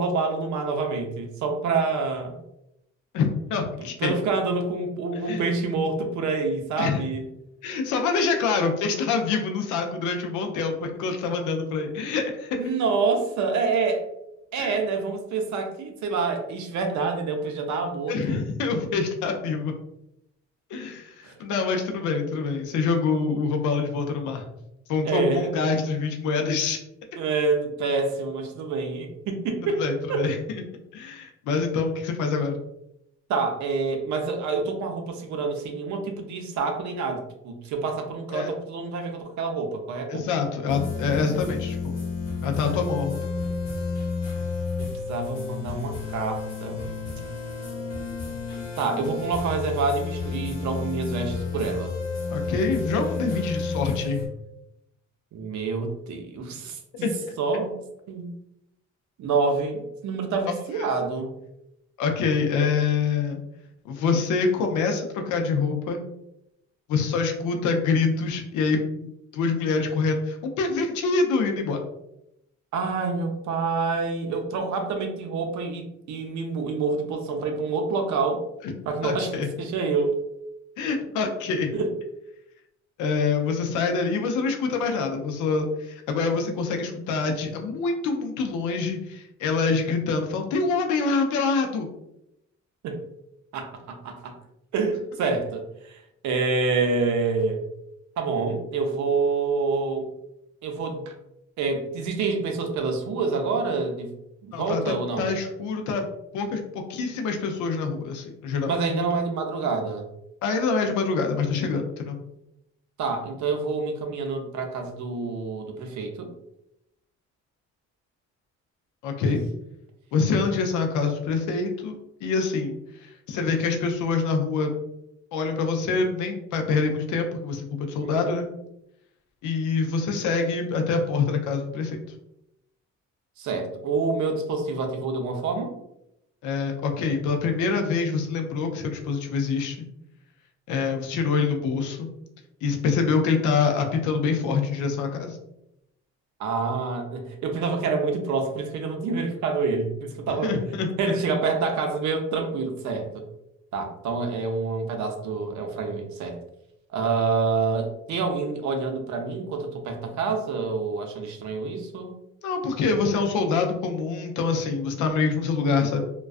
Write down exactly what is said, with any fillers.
roubá-lo no mar novamente. Só pra, okay. pra não ficar andando com um peixe morto por aí, sabe? Só pra deixar claro, o peixe tava vivo no saco durante um bom tempo, enquanto tava andando por aí. Nossa, é... É, né? Vamos pensar que, sei lá, isso é verdade, né? O peixe já tava morto. O peixe tá vivo. Não, mas tudo bem, tudo bem. Você jogou o roubá-lo de volta no mar. Foi um é. bom gasto de vinte moedas. É, péssimo, mas tudo bem. Tudo bem, tudo bem. Mas então, o que você faz agora? Tá, é, mas eu tô com a roupa segurando sem nenhum tipo de saco nem nada. Tipo, se eu passar por um canto, é. todo mundo vai ver que eu tô com aquela roupa, correto? Exato, ela, é, exatamente. Tipo, ela tá na tua mão. Eu precisava mandar uma carta. Tá, eu vou pra um local reservado e vestir e troco minhas vestes por ela. Ok, joga um D vinte de sorte aí. Meu Deus. Só nove. Esse número tá viciado. Ok, é... você começa a trocar de roupa, você só escuta gritos e aí duas mulheres correndo. Um pervertido! Indo embora. Ai, meu pai. Eu troco rapidamente de roupa e, e me mo- e movo de posição pra ir pra um outro local pra que não ache que seja eu. Ok. É, você sai dali e você não escuta mais nada. Você... Agora você consegue escutar de muito, muito longe elas gritando, falando, tem um homem lá pelado! Certo. É... Tá bom, eu vou... Eu vou... É, existem pessoas pelas ruas agora? De não, volta, tá, tá, ou não? Tá escuro, tá poucas, pouquíssimas pessoas na rua, assim, no geral. Mas ainda não é de madrugada? Ainda não é de madrugada, mas tá chegando, entendeu? Tá, então eu vou me encaminhando pra casa do, do prefeito. Ok. Você anda em direção à casa do prefeito e, assim, você vê que as pessoas na rua olham pra você, nem vai perder muito tempo, porque você é culpa de soldado, né? E você segue até a porta da casa do prefeito. Certo. O meu dispositivo ativou de alguma forma? É, ok. Pela primeira vez você lembrou que seu dispositivo existe. É, você tirou ele do bolso e percebeu que ele tá apitando bem forte em direção à casa. Ah, eu pensava que era muito próximo, por isso que eu ainda não tinha verificado ele. Por isso que eu tava ele chega perto da casa meio tranquilo, certo? Tá, então é um, um pedaço do... é um fragmento, certo? Uh, tem alguém olhando pra mim enquanto eu tô perto da casa ou achando estranho isso? Não, porque você é um soldado comum, então assim, você tá meio que no seu lugar, sabe?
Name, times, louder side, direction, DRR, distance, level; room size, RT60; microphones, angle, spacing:
voice 1, 0.0-2.4 4.0-7.2 12.6-14.1 14.5-18.4 21.2-21.3 25.0-25.5 27.2-29.8 30.1-30.3 33.3-40.3 44.4-44.5 44.8-46.8 48.8-51.9 55.3-57.1 57.4-57.8 58.1-58.3 59.2-61.3 72.7-78.4 78.9-80.2 81.7-81.9 92.8-93.0 93.5-94.4 94.7-97.6 98.2-100.1 100.6-101.1 101.6-104.1 104.4-105.4 108.6-110.1 113.0-116.3 119.2-119.4 128.0-128.4 133.4-135.7 146.4-150.5 151.0-153.3 153.7-156.4 156.9-162.2, right 4 dB, 70° right, 4 dB, 0.6 m, -27 dB
voice 2, 3.1-4.1 5.1-5.4 6.8-7.0 7.6-12.6 14.6-14.8 18.1-19.7 20.7-24.5 24.9-26.8 29.8-30.4 30.9-32.6 38.3-38.5 40.1-42.0 42.4-43.2 52.3-54.3 56.9-57.3 60.4-60.9 62.0-63.4 63.8-66.0 66.9-68.8 69.3-71.8 78.6-78.7 79.0-79.5 80.8-81.7 83.0-91.9 104.5-106.1 106.3-109.1 110.4-112.2 119.0-119.4 120.1-124.8 125.3-128.5 129.4-132.0 136.4-139.9 140.7-142.1 142.6-145.4 150.4-150.9 162.4-166.1, left 4 dB, 75° left, 4 dB, 0.5 m, -26 dB
sound 1, 40.7-54.3, left 4 dB, 55° left, 0.9 m, -31 dB
2.3 x 2.2 x 2.4 m, 0.83 s
cardioid pair, 90°, 30 cm